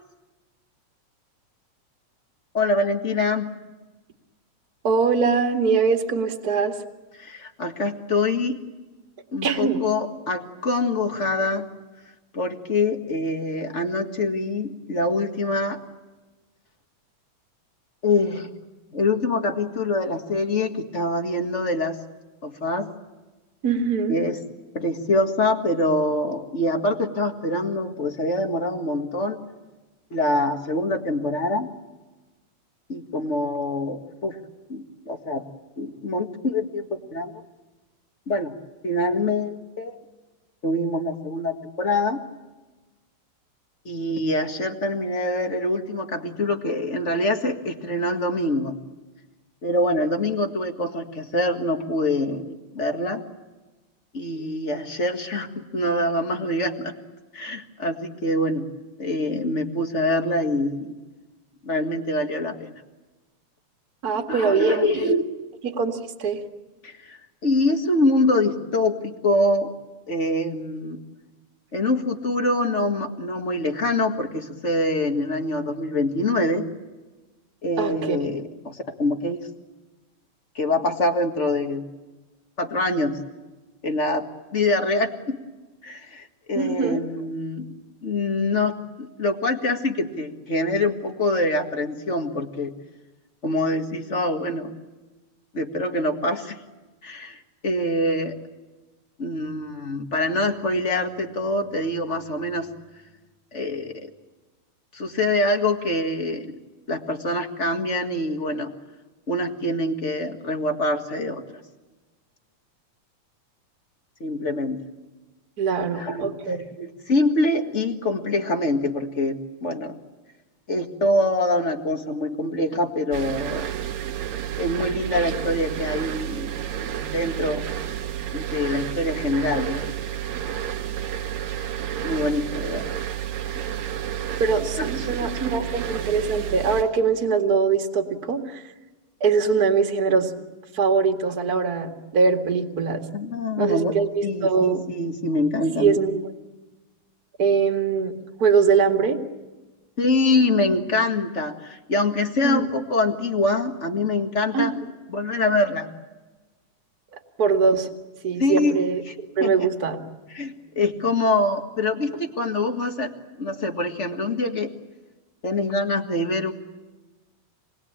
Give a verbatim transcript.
Hola Valentina, Hola, Nieves, ¿cómo estás? acá estoy un poco acongojada porque eh, anoche vi la última, eh, el último capítulo de la serie que estaba viendo de las of Us, que Ujú. es preciosa, pero y aparte estaba esperando porque se había demorado un montón la segunda temporada y como, uf, o sea, un montón de tiempo esperando. Bueno, finalmente tuvimos la segunda temporada y ayer terminé de ver el último capítulo que en realidad se estrenó el domingo. Pero bueno, el domingo tuve cosas que hacer, no pude verla y ayer ya no daba más de ganas. Así que bueno, eh, me puse a verla y realmente valió la pena. Ah, pero bien, ¿y qué consiste? Y es un mundo distópico, eh, en un futuro no, no muy lejano, porque sucede en el año dos mil veintinueve, Ok. eh, o sea, como que es que va a pasar dentro de cuatro años en la vida real. Eh, Ujú. no, lo cual te hace que te genere un poco de aprensión, porque como decís, oh, bueno, espero que no pase. Eh, mm, para no spoilearte todo, te digo más o menos, eh, sucede algo que las personas cambian y bueno, unas tienen que resguardarse de otras, simplemente. Claro, ok. Simple y complejamente, porque bueno, es toda una cosa muy compleja, pero es muy linda la historia que hay dentro de la historia general, ¿no? Muy bonito, ¿verdad? Pero sí, suena bastante interesante. Ahora que mencionas lo distópico, ese es uno de mis géneros favoritos a la hora de ver películas. No sé si te has No, sí, sí, visto, sí, sí, me sí es muy encantan. bueno. Em, Juegos del Hambre. Sí, me encanta. Y aunque sea un Mm. poco antigua, a mí me encanta volver a verla. Por dos, sí, siempre, Sí, siempre me gusta. es como, pero viste cuando vos vas a, no sé, por ejemplo, un día que tenés ganas de ver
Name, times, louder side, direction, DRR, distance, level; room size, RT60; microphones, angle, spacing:
voice 1, 2.5-3.5 7.2-8.6 9.3-11.7 12.3-15.8 18.0-18.6 18.9-22.0 22.4-22.9 24.1-24.4 24.7-29.4 30.1-31.7 32.9-34.4 34.7-35.4 35.8-37.4 38.3-38.5 38.8-40.0 40.6-42.2 43.8-48.7 49.6-53.2 54.1-56.9 57.3-58.7 59.0-60.9 61.6-62.7 64.3-65.2 66.8-69.7 70.1-71.0 71.7-76.7 77.6-79.5 80.5-81.8 82.6-83.2 83.8-84.3 84.5-85.4 85.8-87.7 88.0-92.7 93.4-94.7 95.5-96.6 97.0-98.4 99.2-102.7 103.5-104.1 104.9-106.6 106.9-108.7 109.3-111.6 114.2-114.8 115.9-120.0 120.7-123.7 124.6-126.5 127.1-127.6 128.3-129.9 132.0-132.9 134.8-135.3 143.1-143.9 144.2-146.0 150.0-154.7 155.1-155.9 158.4-159.1 159.4-159.7 160.3-163.1 163.4-164.7 165.4-166.5, left 2 dB, 30° left, 4 dB, 1.6 m, -25 dB
voice 2, 4.8-6.7 9.4-9.8 23.6-24.2 64.0-65.1 65.7-66.4 77.8-78.3 86.6-87.0 115.6-116.6 134.4-138.6 139.2-140.3 140.7-143.1 143.6-144.9 145.8-146.2 147.4-148.1 148.4-149.2 152.4-152.7 154.5-154.7 157.4-157.9 158.2-159.0 159.4-160.0, right 5 dB, 35° right, 3 dB, 2.3 m, -22 dB
sound 1, 123.1-136.8, right 10 dB, 70° right, 2.3 m, -30 dB
28.5 x 21.0 x 8.8 m, 1.2 s
omnidirectional pair, 3.5 m